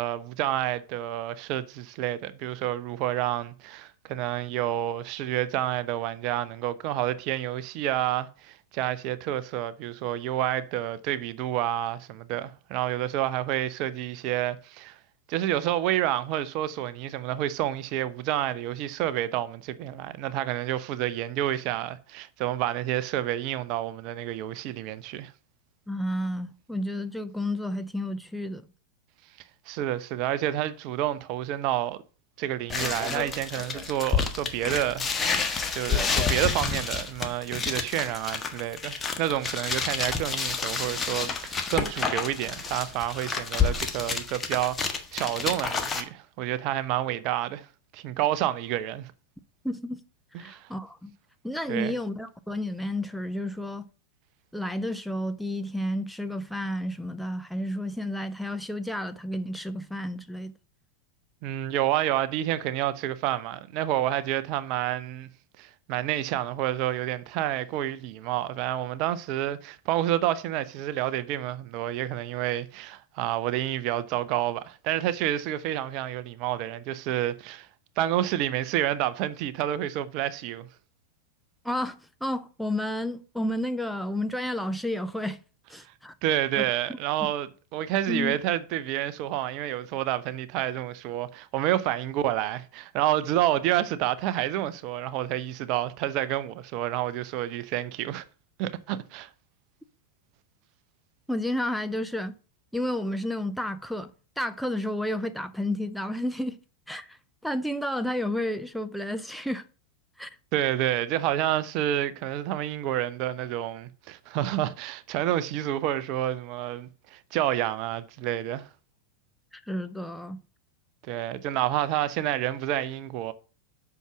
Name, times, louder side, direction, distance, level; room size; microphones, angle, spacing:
voice 1, 0.0-15.0 15.3-25.3 29.7-32.0 32.4-35.3 35.7-47.7 47.9-49.1 50.3-50.7 51.7-51.9 61.4-65.3 65.6-77.7 78.0-80.7 86.2-98.2 98.6-99.3 110.5-118.7 121.1-123.3, right 13 dB, 40° right, 0.7 m, -29 dB
voice 2, 25.9-28.6 49.6-50.0 50.4-51.1 51.4-53.9 54.5-60.5 81.6-85.4 85.7-86.1 86.6-86.7 87.2-87.3 88.1-88.4 101.3-102.3 102.7-104.1 104.4-106.6 106.9-109.6 110.2-110.4 119.5-120.4, left 1 dB, ahead, 0.6 m, -31 dB
sound 1, 32.7-46.0, left 5 dB, 15° left, 1.4 m, -29 dB
8.1 x 5.9 x 6.0 m
figure-of-eight pair, 90°, 0 cm